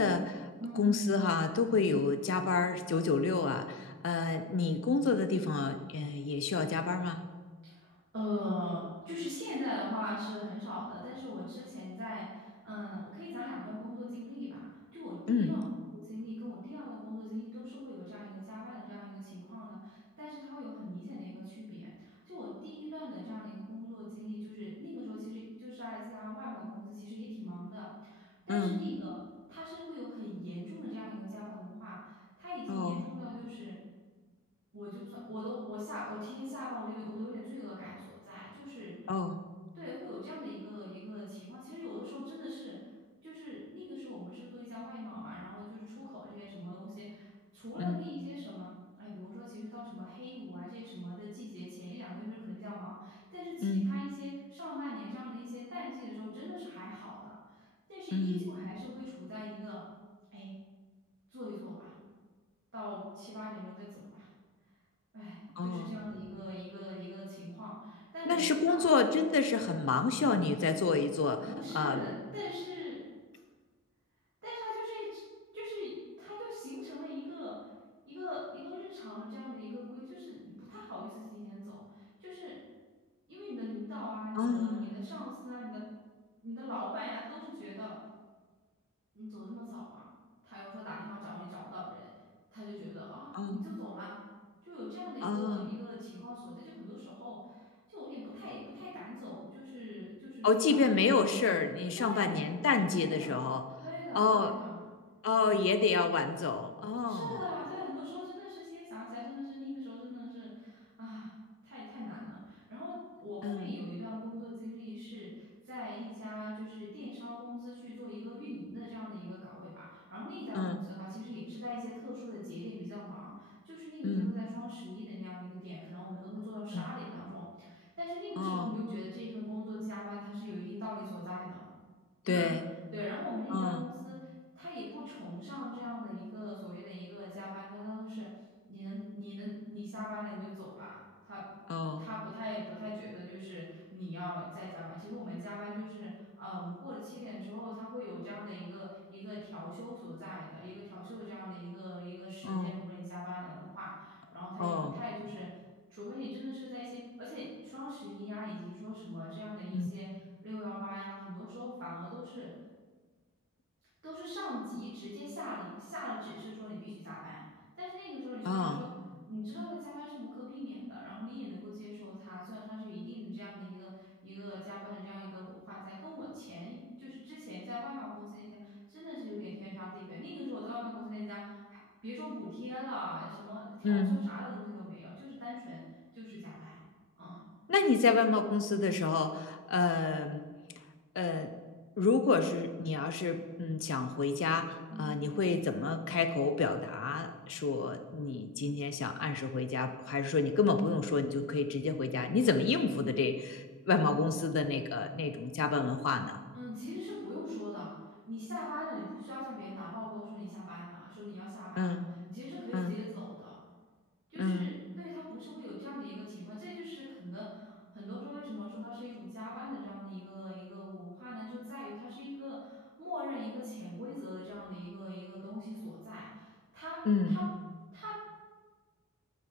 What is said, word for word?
公司哈都会有加班儿九九六啊，呃，你工作的地方呃也需要加班儿吗？呃，就是现在的话是很少的，但是我之前在嗯，我可以讲两段工作经历吧。就我第一段工嗯。作经历跟我第二段工作经历都是会有这样一个加班的这样一个情况的，但是它会有很明显的一个区别。就我第一段的这样的一个工作经历，就是那个时候其实就是在一家外贸公司，其实也挺忙的。但是那嗯。个它是会有很严重的这样一个加班文化，它已经严重哦。到就是我就算我都我下我提前下班，我都有我都有点罪恶感所在。就是哦。对，会有这样的一个一个情况。其实有的时候真的是就是那个时候我们是做一家外贸嘛，然后就是出口这些什么东西，除了那嗯。一些什么哎，比如说其实到什么黑五啊，这些什么的季节，前一两个月可能比较忙，但是其他一嗯。些上半年这样的一些淡季的时候真的是还好的。但是依旧嗯。还是会处在一个，哎，做一做吧，到七八点钟再走吧。唉，就是这样的哦。一个一个一个情况。但那是工每次到作真的是很忙，需要你再做一做，不啊是，但是但是它就是就是它就形成了一个一个一个日常的这样的一个规就是你不太好意思提前走。就是因为你的领导啊，你的你的哦。上司啊，你的你的老板呀，都是觉得你走得那么早吗？他又说打电话找你找不到人，他就觉得，啊，你就哦。走嘛。就有这样的一个一哦。个情况所在，就很多时候就有点不太不太敢走，就是就是哦，即便没有事儿，你上半年对，淡季的时候，对的对哦，的。哦，也得要晚走，哦。是的，对，很多时候真的是现在想起来真的是那个时候真的是，啊，太太难了。然后我后面有嗯。一段工作经历是在一家就是电商公司去做一个运营的这样的一个岗位吧。然后那家公司的嗯。话，其实也是在一些特殊的节点比较忙，就是那个时候在嗯。双十一的那样的一个点，可能我们都会做到十二嗯。点当中。但是那个时候你就哦。觉得这份工作加班它是有一定道理所在的。对，对，然后我们那家公嗯。司，它也不崇尚这样的一个所谓的一个加班，它都是你能你能你下班了你就走吧。它它哦。不太不太觉得就是你要再加班。其实我们加班就是，啊，我们过了七点之后，它会有这样的一个一个调休所在的，一个调休的这样的一个一个时间，如哦。果你加班了的话。然后它也不哦。太就是除非你真的是在一些而且双十一呀，以及说什么这样的一嗯。些六幺八呀，很多时候反而都是都是上级直接下令下了指示说你必须加班。但是那个时候你虽然说哦。你知道的加班是无可避免的，然后你也能够接受它，虽然它是有一定的这样的一个一个加班的这样一个文化在，跟我前就是之前在外贸公司那家真的是有点天差地别。那个时候我在外贸公司那家，还别说补贴了，什么调休嗯。啥的东西都没有，就是单纯就是加班，嗯。那你在外贸公司的时候，呃，呃，如果是你要是，嗯，想回家，呃，你会怎么开口表达说你今天想按时回家，还是说你根本不用说，你就可以直接回家？你怎么应付的这外贸公司的那个那种加班文化呢？嗯，其实是不用说的。你下班了，你不需要向别人打报告说你下班了，说你要下班了，嗯，你其实是可以直接嗯。走的。就是嗯。对，它不是会有这样的一个情况，这就是很多很多说为什么说它是一种加班的这样的一个一个文化呢，就在于它是一个默认一个潜规则的这样的一个一个东西所在。它它嗯。它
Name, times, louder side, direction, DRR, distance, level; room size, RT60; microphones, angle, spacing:
voice 1, 0.0-0.5 0.8-7.2 15.3-15.5 28.5-28.8 32.7-33.1 39.1-39.4 47.8-48.1 53.6-53.9 58.1-58.5 65.6-66.0 68.3-71.5 71.7-72.1 84.4-85.0 93.3-93.7 95.2-95.7 100.4-103.6 104.1-104.5 105.2-107.4 113.4-113.7 120.5-120.8 124.0-124.3 126.7-126.9 128.4-128.7 132.3-132.7 133.5-133.8 141.7-142.1 152.4-152.8 154.6-154.9 159.7-159.9 168.4-168.9 183.8-184.2 187.7-190.4 191.2-191.5 192.0-206.4 211.8-212.0 212.7-213.0 214.4-214.7 227.1-227.4, left 4 dB, 60° left, 9 dB, 0.4 m, -30 dB
voice 2, 0.6-1.0 7.6-15.6 15.9-29.2 29.5-33.7 34.7-38.9 39.7-42.9 43.2-48.7 49.0-59.8 60.3-60.5 61.3-61.9 62.7-64.3 65.1-68.9 71.4-73.0 74.4-75.2 75.5-77.7 78.1-82.6 83.3-85.9 86.4-87.9 89.1-90.1 90.4-92.1 92.5-94.2 94.6-101.0 102.0-102.4 102.9-103.3 103.8-104.8 105.3-105.6 107.0-111.3 111.6-112.9 113.2-131.7 132.3-132.5 132.9-138.3 138.7-141.0 141.2-141.4 141.8-155.5 155.9-160.1 160.4-162.5 164.0-168.9 169.3-185.8 186.1-186.8 187.2-187.4 194.9-195.2 206.5-213.6 214.3-227.0 227.3-227.4 227.9-228.1, left 1 dB, 55° right, -8 dB, 1.8 m, -42 dB
8.1 x 3.6 x 4.6 m, 1.4 s
head